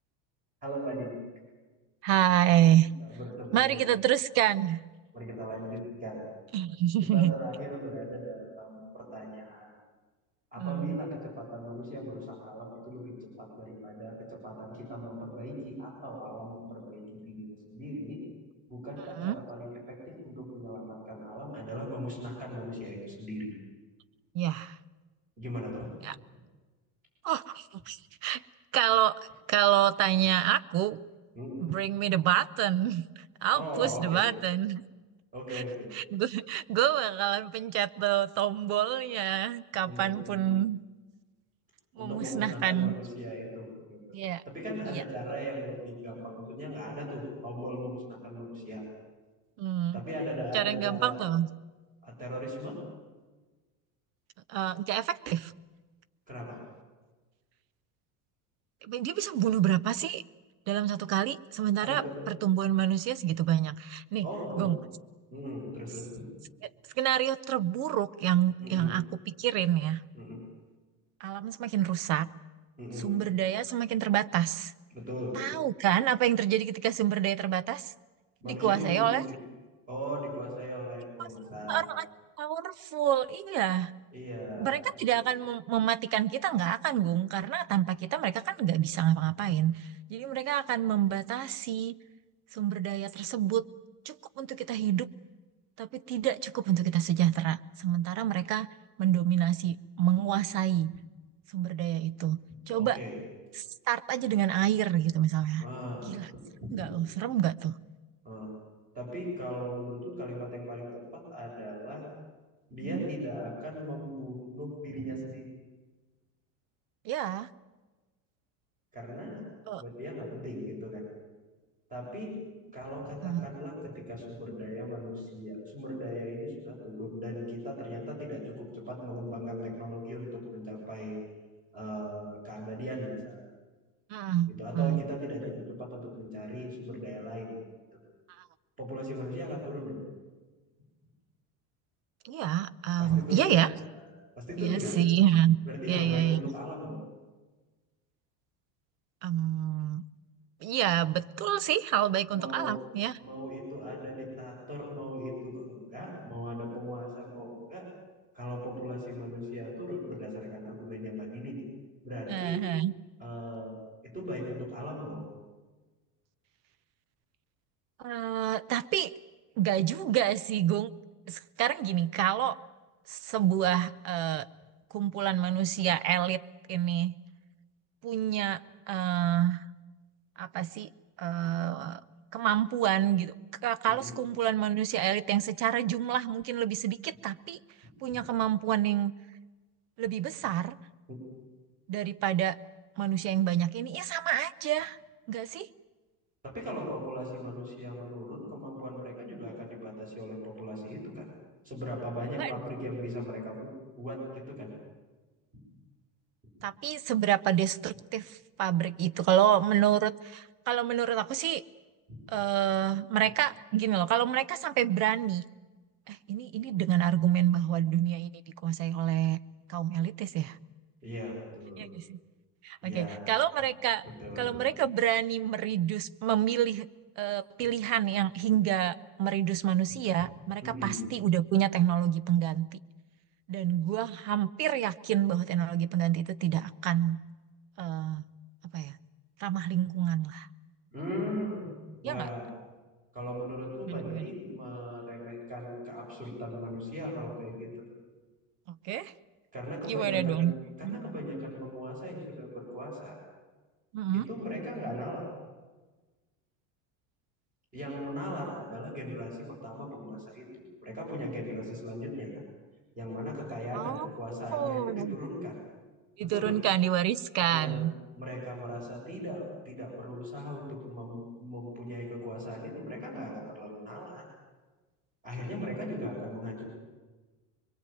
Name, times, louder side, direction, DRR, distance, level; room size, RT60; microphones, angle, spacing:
voice 1, 0.6-1.2 3.0-3.8 5.1-6.2 7.0-9.7 10.5-18.2 18.7-23.5 25.4-25.9 26.3-26.4 31.4-31.6 33.5-34.3 35.3-35.9 39.8-40.5 42.0-44.0 44.4-48.8 49.9-51.2 52.0-52.8 56.3-56.6 61.8-62.1 64.2-64.7 65.3-66.2 68.6-68.9 70.1-70.4 72.8-73.1 74.9-75.4 78.4-79.4 79.9-81.9 84.1-84.8 85.1-85.3 102.8-103.1 105.6-106.2 106.6-106.8 108.2-108.5 108.9-112.0 112.7-115.4 118.9-119.4 119.8-121.0 121.9-122.4 122.7-131.2 131.7-133.4 134.5-137.5 138.8-140.0 143.0-144.1 144.4-145.0 145.7-147.0 152.3-152.8 153.2-157.9 158.3-161.6 162.0-162.6 163.2-163.8 164.1-165.2 183.9-184.1 191.1-191.2 196.4-201.2 201.6-203.7 204.0-204.7 212.1-212.2 221.0-221.8 222.8-223.2 224.0-224.5 230.6-231.0 240.9-241.7 242.0-242.5 243.1-247.7 249.5-250.5 250.8-253.2 254.1-255.3 257.7-262.4 263.0-265.6 266.2-266.6 267.4-267.9 268.2-274.3 275.2-276.6, equal, 20° right, 0 dB, 7.9 m, -38 dB
voice 2, 2.0-2.9 3.5-4.8 6.5-7.3 10.6-11.0 19.2-19.4 24.3-24.8 26.0-26.1 27.2-28.4 28.7-29.2 29.5-31.0 31.6-34.8 35.5-35.6 35.9-40.8 42.0-42.9 44.1-44.4 44.9-45.0 49.6-50.0 50.5-51.5 54.5-55.5 58.8-60.2 60.7-64.3 64.6-64.8 67.0-70.0 71.2-72.3 73.0-74.7 75.4-77.9 78.5-79.2 81.2-81.3 81.7-82.1 82.4-83.9 84.6-91.9 92.5-93.7 94.1-95.1 95.8-98.7 99.0-100.9 101.5-102.4 102.7-103.0 103.5-105.6 106.1-106.3 106.7-107.7 112.8-113.1 117.0-117.5 119.7-119.8 123.2-123.5 134.1-135.0 142.2-143.7 144.6-145.6 145.9-146.4 149.2-150.0 150.6-153.2 162.3-162.9 168.0-169.1 169.6-170.9 171.3-172.6 173.1-174.5 174.9-176.4 176.7-177.2 178.0-178.6 178.9-179.6 180.4-180.9 181.2-182.0 182.3-183.3 183.6-187.6 188.0-189.1 190.0-190.8 191.9-192.6 193.0-195.0 195.3-195.7 202.4-202.5 206.6-211.6 212.3-215.4 216.1-218.3 218.6-219.4 219.7-220.6 221.8-222.2 222.6-224.0 224.4-226.9 227.2-232.7 233.5-237.2 237.8-238.2 238.7-239.0 239.4-240.5 242.0-242.3 243.9-244.3 248.7-249.1 249.9-250.5 250.8-251.0 253.9-254.2 263.7-264.1 264.5-265.2 266.2-267.9, right 12 dB, 40° right, 20 dB, 0.7 m, -28 dB
24.0 x 22.0 x 9.1 m, 1.2 s
cardioid pair, 170°, 40 cm